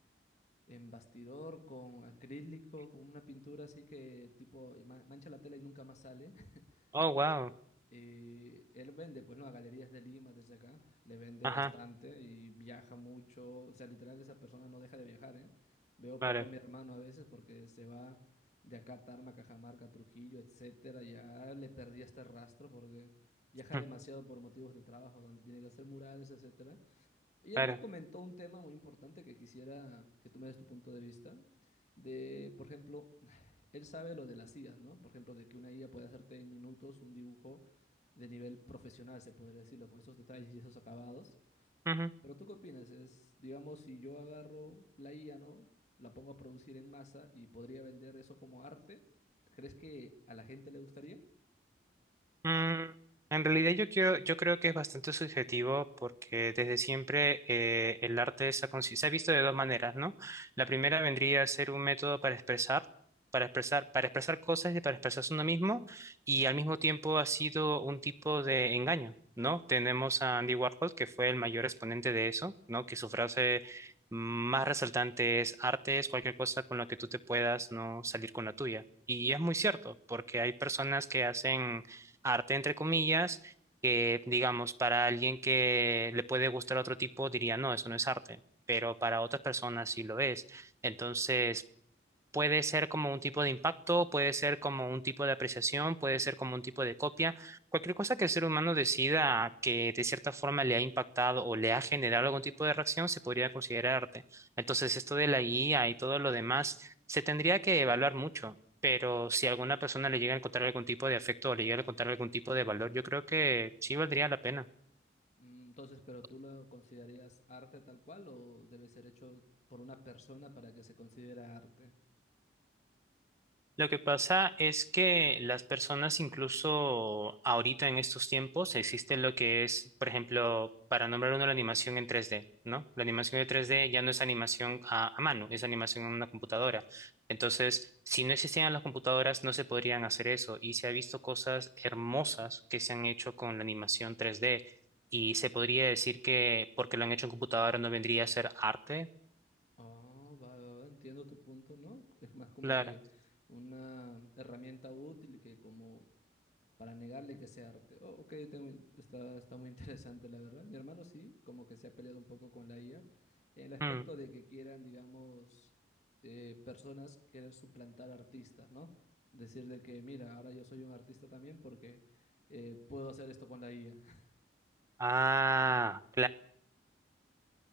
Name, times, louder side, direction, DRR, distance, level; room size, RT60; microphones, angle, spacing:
voice 1, 0.7-6.9 7.9-15.5 16.0-18.2 18.6-23.1 23.5-27.1 27.4-31.5 32.0-37.6 38.2-41.3 42.2-45.7 46.0-49.0 49.5-51.2 115.4-119.4 119.7-121.9 133.6-133.8 149.8-153.0 153.5-156.0 156.8-163.1 163.6-165.7 166.2-168.9 169.3-174.3, left 1 dB, 40° left, 7 dB, 2.8 m, -50 dB
voice 2, 6.9-7.5 11.4-11.7 16.2-16.4 27.6-27.7 41.9-42.1 52.4-52.9 53.3-62.8 63.3-78.8 79.1-83.5 83.8-88.4 88.7-91.6 92.3-108.5 108.8-114.7 123.8-144.6 145.1-149.1 152.6-152.8 163.8-164.0 175.0-176.3, right 2 dB, 15° right, 14 dB, 1.1 m, -32 dB
23.0 x 22.5 x 7.1 m, 0.64 s
head